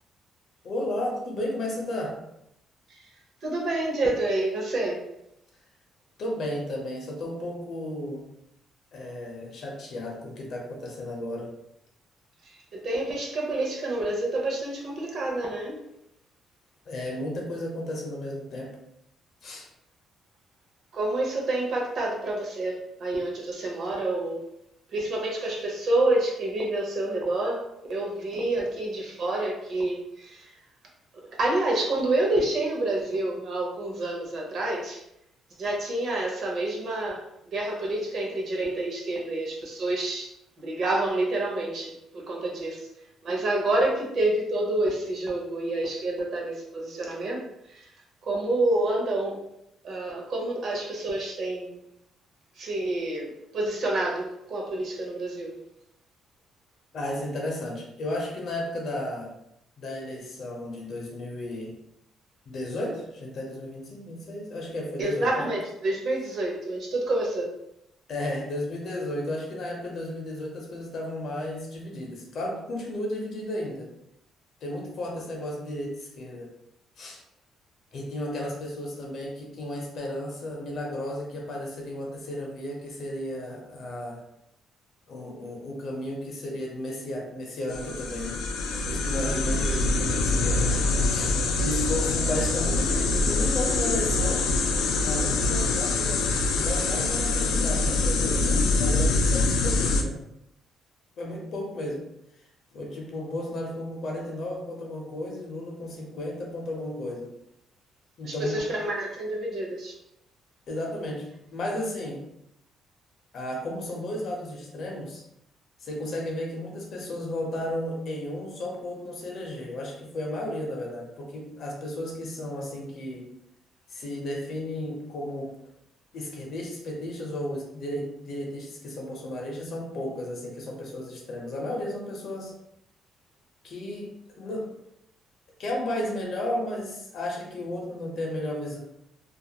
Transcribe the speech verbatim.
Olá, tudo bem? Como é que você tá? Tudo bem, Diego, e você? Tô bem também, só tô um pouco é, chateado com o que tá acontecendo agora. Eu tenho visto que a política no Brasil está bastante complicada, né? É muita coisa acontecendo ao mesmo tempo. Como isso tem impactado para você aí onde você mora, ou principalmente com as pessoas que vivem ao seu redor? Eu vi aqui de fora que, aliás, quando eu deixei o Brasil há alguns anos atrás, já tinha essa mesma guerra política entre direita e esquerda e as pessoas brigavam literalmente por conta disso. Mas agora que teve todo esse jogo e a esquerda está nesse posicionamento, como andam, ah, como as pessoas têm se posicionado com a política no Brasil? Ah, isso é interessante. Eu acho que na época da, da eleição de dois mil e dezoito, a gente tá em dois mil e vinte e cinco, vinte e seis, acho que é, foi dezoito, né? Exatamente, dois mil e dezoito, onde tudo começou. É, dois mil e dezoito, eu acho que na época de dois mil e dezoito as coisas estavam mais divididas. Claro que continua dividida ainda. Tem muito forte esse negócio de direita e esquerda. E tinham aquelas pessoas também que tinham uma esperança milagrosa que apareceria uma terceira via, que seria a, um, um, um caminho que seria messia, messiânico também, né? Isso que não era muito direita e esquerda. Isso foi o que faz também. Inclusive, na última eleição, na última, eu acho que foi mais de uma cidade que teve eleição, mas era oitocentos votos, né? Foi muito pouco mesmo. Foi tipo, o Bolsonaro ficou com quarenta e nove ponto alguma coisa e Lula com cinquenta ponto alguma coisa. As pessoas Então, permanecem divididas. exatamente. Mas assim, ah, como são dois lados extremos, você consegue ver que muitas pessoas votaram em um só para o outro não se eleger. Eu acho que foi a maioria, na verdade, porque as pessoas que são assim, que se definem como esquerdistas, petistas ou dire- direitistas que são bolsonaristas são poucas, assim, que são pessoas extremas. A maioria são pessoas que não- quer um país melhor, mas acha que o outro não tem a melhor visão.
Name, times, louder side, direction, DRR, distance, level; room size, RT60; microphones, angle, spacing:
voice 1, 0.6-2.2 6.2-8.3 8.9-11.5 16.9-18.8 19.4-19.7 56.9-59.3 59.8-61.8 62.5-65.5 68.1-73.9 74.6-76.5 77.0-77.2 77.9-84.2 85.1-88.4 88.9-90.7 91.1-94.5 95.0-100.2 101.2-102.1 102.7-107.3 108.2-108.8 110.7-112.3 113.3-115.2 115.8-123.3 123.9-125.6 126.1-132.5 133.6-134.8 135.6-138.8, left 1 dB, 50° left, -1 dB, 0.6 m, -33 dB
voice 2, 3.4-5.1 12.7-15.9 20.9-24.4 24.9-30.5 31.3-35.0 35.6-40.3 40.6-42.9 43.2-47.4 47.7-47.9 48.2-49.4 49.8-51.8 52.6-55.5 65.0-67.5 89.3-89.8 108.2-109.9, right 2 dB, 45° right, -1 dB, 0.6 m, -28 dB
sound 1, 87.7-100.0, left 3 dB, 90° left, 0.3 m, -24 dB
2.4 x 2.2 x 2.8 m, 0.81 s
cardioid pair, 165°, 0 cm